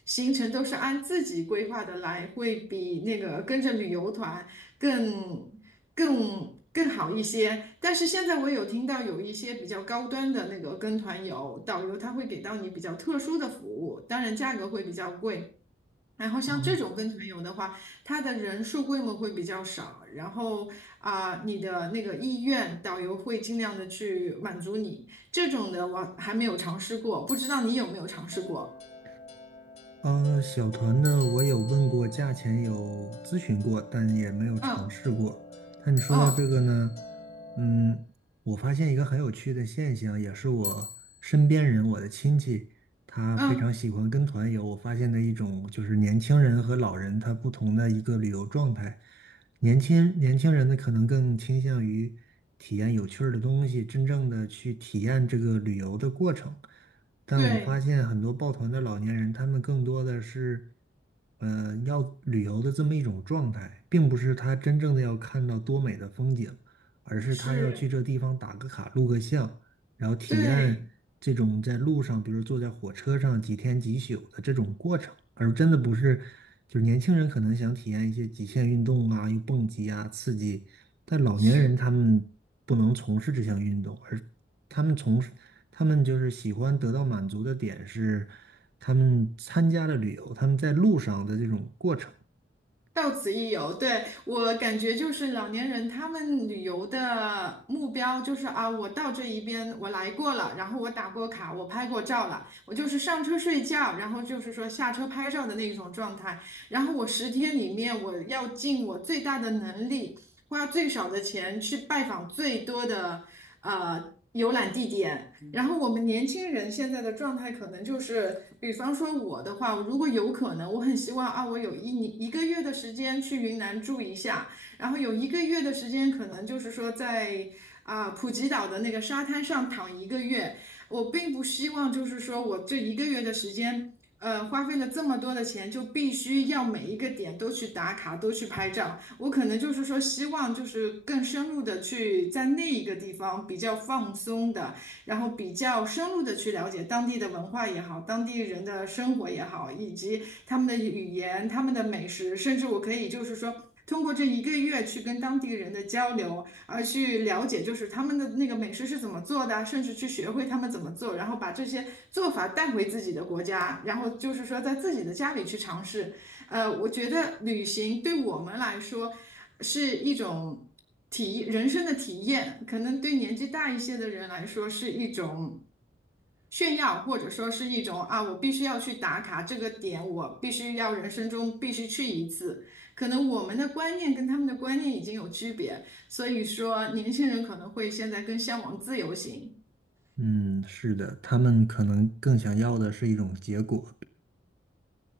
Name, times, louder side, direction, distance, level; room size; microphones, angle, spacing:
voice 1, 0.1-5.5 6.0-15.5 16.2-28.7 34.6-34.8 36.1-36.3 43.4-43.6 57.4-57.8 67.3-67.9 70.3-70.8 81.4-81.7 92.9-110.1 110.5-114.1 114.3-133.9 134.2-153.6 153.9-170.6 171.1-175.6 176.5-189.5, right 1 dB, 15° right, 2.9 m, -31 dB
voice 2, 16.5-16.8 29.1-29.2 30.0-35.4 35.8-36.9 37.6-38.0 38.5-40.9 41.2-42.6 43.1-52.1 52.6-56.9 57.3-60.6 61.4-66.6 67.1-69.5 70.0-70.8 71.2-82.2 82.7-84.2 84.7-92.1 190.2-194.0, right 3 dB, 60° right, 0.6 m, -26 dB
Bicycle, 27.3-27.8 31.1-32.3 36.0-37.2 40.6-41.3, left 5 dB, 15° left, 1.3 m, -37 dB
sound 1, 28.3-37.9, left 3 dB, 35° left, 2.5 m, -44 dB
16.5 x 15.0 x 3.5 m
head